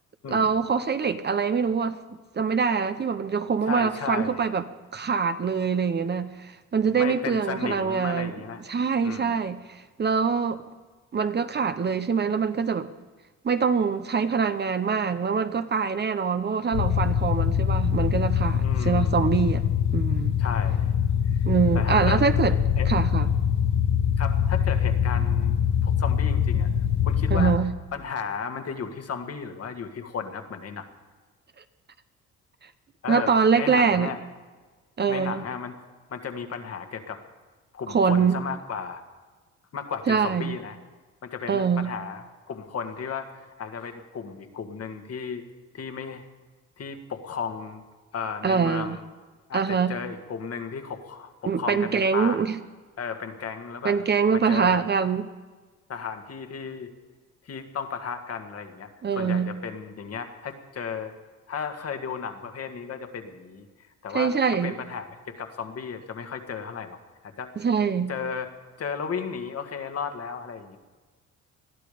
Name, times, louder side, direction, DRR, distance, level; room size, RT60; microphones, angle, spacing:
voice 1, 0.3-2.0 2.3-4.6 4.9-8.3 8.7-10.6 11.1-12.9 13.4-19.6 19.9-20.4 21.4-22.5 22.9-23.3 27.3-27.7 33.1-34.1 35.0-35.4 37.9-38.4 40.1-40.6 41.5-41.9 48.4-49.0 49.5-49.9 51.4-52.6 53.8-55.3 59.0-59.5 64.1-64.8 67.6-68.1, right 6 dB, 35° right, 10 dB, 0.8 m, -24 dB
voice 2, 3.7-4.4 6.9-8.6 9.0-9.4 18.6-19.2 20.4-20.9 21.2-21.5 21.8-22.2 22.8-22.9 24.2-26.7 27.0-27.5 27.9-30.8 33.0-34.2 35.1-35.8 36.1-37.2 37.7-39.0 39.7-40.8 41.2-45.4 45.7-46.2 46.8-47.8 48.1-49.0 49.5-52.5 53.0-54.8 55.9-56.9 57.4-61.1 61.5-63.7 64.0-67.0 67.2-67.5 68.1-68.5 68.8-70.8, left 6 dB, 55° left, 6 dB, 1.8 m, -34 dB
sound 1, 16.7-27.6, left 8 dB, 70° left, 1.1 m, -23 dB
21.0 x 13.0 x 5.1 m, 1.4 s
cardioid pair, 90°, 30 cm